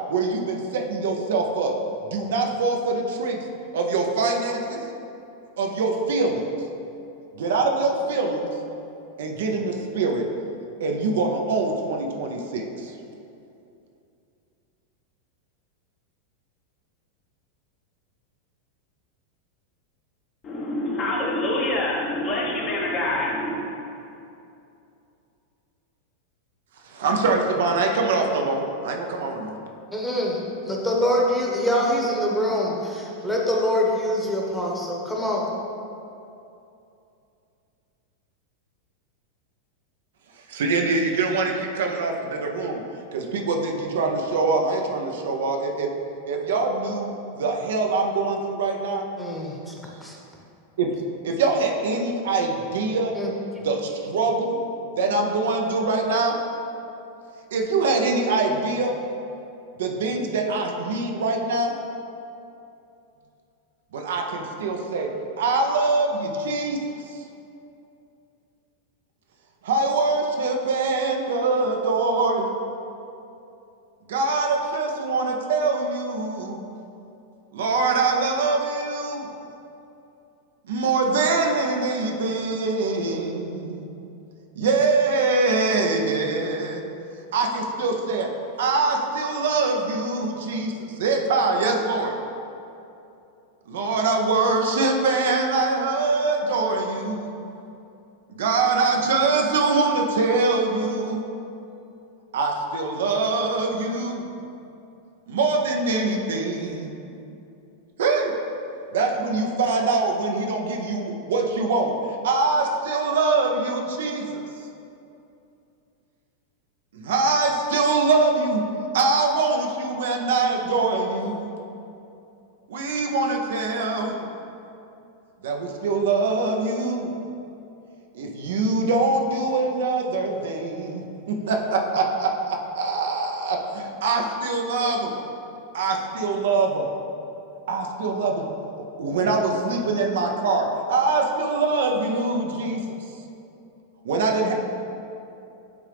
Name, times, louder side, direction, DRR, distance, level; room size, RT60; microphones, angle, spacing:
voice 1, 0.1-1.7 2.1-3.4 3.7-4.8 5.6-6.4 7.3-8.5 9.2-10.2 10.8-12.9 26.8-29.6 40.5-42.8 43.1-45.9 46.3-49.1 50.8-50.9 51.2-53.1 53.6-54.6 55.0-56.4 57.5-59.0 59.8-61.7 63.9-65.1 65.4-66.8 67.1-67.2 69.6-72.6 74.1-76.6 77.5-79.3 80.7-83.9 84.6-86.8 87.3-88.3 88.6-92.1 93.7-97.3 98.3-101.2 102.3-104.3 105.3-107.0 108.0-108.3 108.9-114.4 116.9-118.6 118.9-121.5 122.7-124.3 125.4-127.1 128.1-135.1 135.7-136.9 137.7-138.5 138.8-142.8 144.0-144.5, right 3 dB, 70° right, 2 dB, 0.7 m, -23 dB
voice 2, 20.4-23.6, left 1 dB, 40° left, -3 dB, 1.3 m, -26 dB
voice 3, 29.9-35.5 49.2-49.7 50.0-50.2 53.1-53.3, equal, 5° left, -3 dB, 1.2 m, -24 dB
9.2 x 3.7 x 3.4 m, 2.7 s
hypercardioid pair, 95°, 0 cm